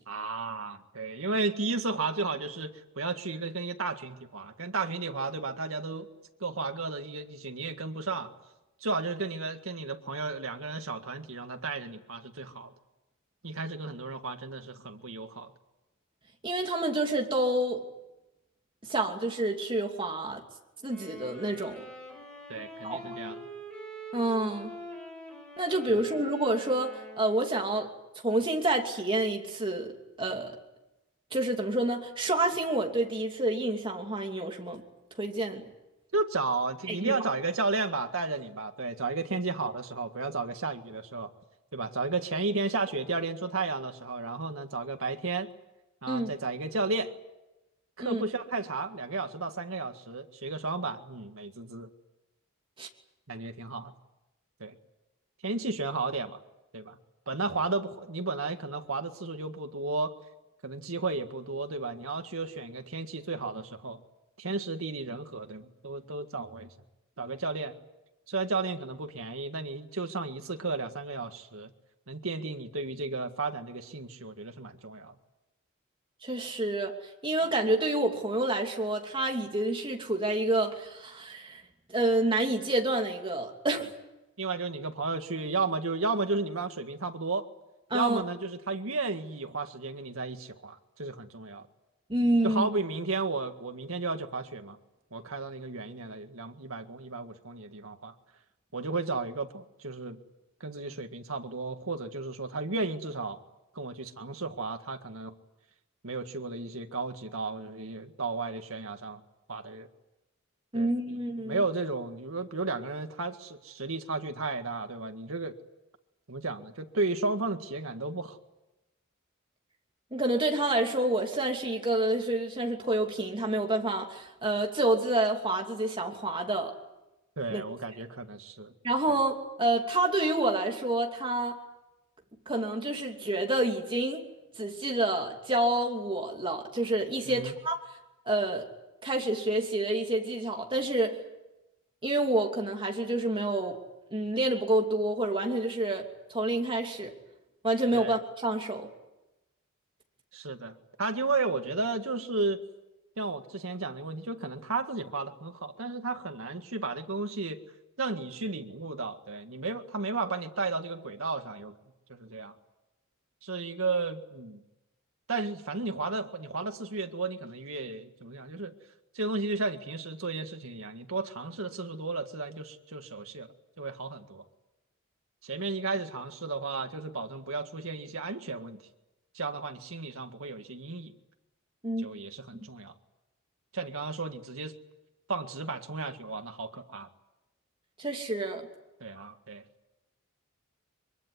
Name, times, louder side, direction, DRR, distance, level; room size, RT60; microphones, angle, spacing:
voice 1, 0.1-6.1 6.4-8.3 8.8-12.7 13.4-15.5 22.5-23.5 25.9-26.0 36.1-41.3 41.7-45.5 46.0-47.1 48.0-51.9 53.3-53.9 54.6-54.8 55.4-56.4 56.7-57.0 57.3-60.1 60.6-64.0 64.4-66.7 67.2-67.7 68.3-71.7 72.1-75.2 84.4-87.5 87.9-91.7 92.4-94.8 95.1-98.1 98.7-100.2 100.6-103.4 103.7-105.3 106.0-109.2 109.5-109.9 110.7-111.2 111.4-115.6 116.3-118.4 127.4-128.7 129.1-129.2 137.3-137.5 147.9-148.1 150.3-152.6 153.2-157.6 158.0-161.7 162.1-162.5 163.4-164.6 165.3-168.7 169.1-173.5 173.8-174.4 175.4-178.8 179.3-181.1 182.0-182.9 183.7-184.7 185.3-187.1 189.0-189.6, right 3 dB, 80° right, 7 dB, 1.9 m, -33 dB
voice 2, 16.4-17.8 18.9-20.4 20.8-21.8 22.8-23.0 24.1-24.7 25.6-27.9 28.2-29.9 30.2-30.6 31.3-34.8 35.2-35.6 36.9-37.2 46.1-46.3 48.0-48.2 52.8-52.9 76.2-76.9 77.2-81.6 81.9-83.9 87.9-88.2 92.1-92.7 110.7-111.6 120.1-126.7 127.5-127.6 128.8-131.6 132.5-134.3 134.6-137.8 138.3-138.6 139.0-141.2 142.0-143.8 144.1-146.0 146.3-147.1 147.6-148.9 181.8-182.1 188.0-188.6, right 1 dB, 25° right, 2 dB, 2.8 m, -28 dB
Sax Tenor - A minor, 20.8-27.6, right 1 dB, 5° left, 7.5 m, -45 dB
24.0 x 24.0 x 9.6 m, 0.97 s
head